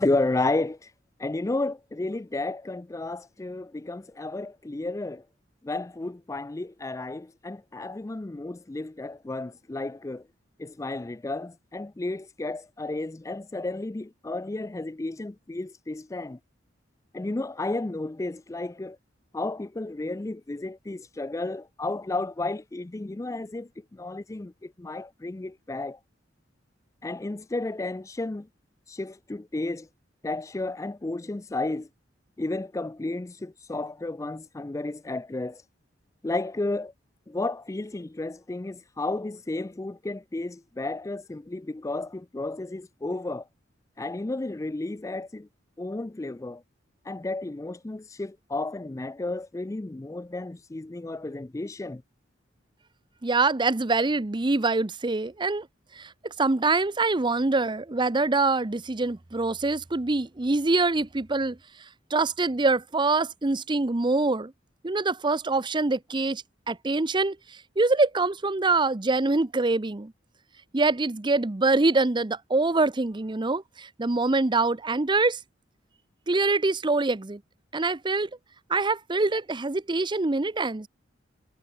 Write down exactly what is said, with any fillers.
You are right. And you know, really, that contrast uh, becomes ever clearer when food finally arrives and everyone moods lift at once, like uh, a smile returns and plates gets arranged, and suddenly the earlier hesitation feels distant. And you know, I have noticed like uh, how people rarely visit the struggle out loud while eating, you know, as if acknowledging it might bring it back. And instead attention shifts to taste, texture, and portion size. Even complaints should softer once hunger is addressed. Like uh, what feels interesting is how the same food can taste better simply because the process is over. And you know the relief adds its own flavor. And that emotional shift often matters really more than seasoning or presentation. Yeah, that's very deep, I would say. And like sometimes I wonder whether the decision process could be easier if people trusted their first instinct more. You know, the first option they catch attention usually comes from the genuine craving. Yet it's get buried under the overthinking, you know. The moment doubt enters, clarity slowly exits. And I felt I have felt that hesitation many times.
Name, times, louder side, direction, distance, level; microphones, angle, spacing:
voice 1, 0.0-0.9 1.2-5.2 5.6-10.3 10.6-16.4 17.1-19.0 19.3-26.0 27.0-28.5 28.9-29.9 30.2-31.9 32.4-35.6 36.2-36.9 37.3-43.5 44.0-45.5 45.8-46.6 47.1-52.0, left 2 dB, 15° left, 0.4 m, -32 dB
voice 2, 53.2-55.7 56.0-61.6 62.1-64.5 64.8-70.1 70.7-75.4 76.3-77.4 77.7-78.3 78.7-80.9, right 3 dB, 25° right, 0.7 m, -25 dB
head